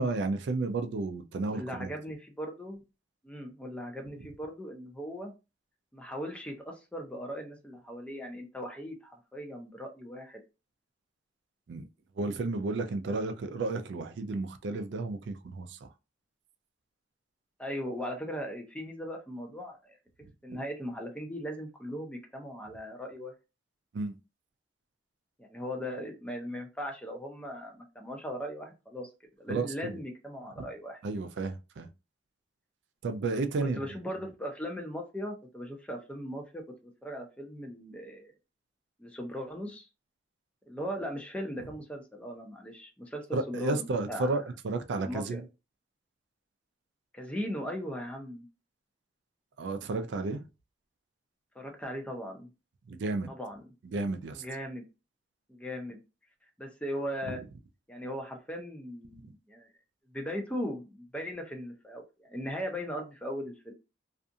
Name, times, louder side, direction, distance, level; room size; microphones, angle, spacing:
voice 1, 0.0-1.9 11.7-11.9 12.2-15.9 23.9-24.1 29.5-30.0 31.0-31.9 33.0-33.8 43.3-45.4 49.6-50.4 52.9-53.3 53.9-54.4, right 3 dB, 75° right, 0.4 m, -32 dB
voice 2, 1.5-2.8 3.2-5.3 5.9-10.4 17.6-20.0 20.4-23.3 25.4-29.1 29.4-31.0 33.6-38.3 39.0-39.9 40.7-44.3 45.0-45.4 47.1-48.5 51.5-52.5 53.3-53.7 54.4-54.9 55.5-56.0 56.6-57.4 57.9-59.7 60.1-63.7, equal, 5° left, 0.5 m, -38 dB
2.5 x 2.4 x 2.6 m
head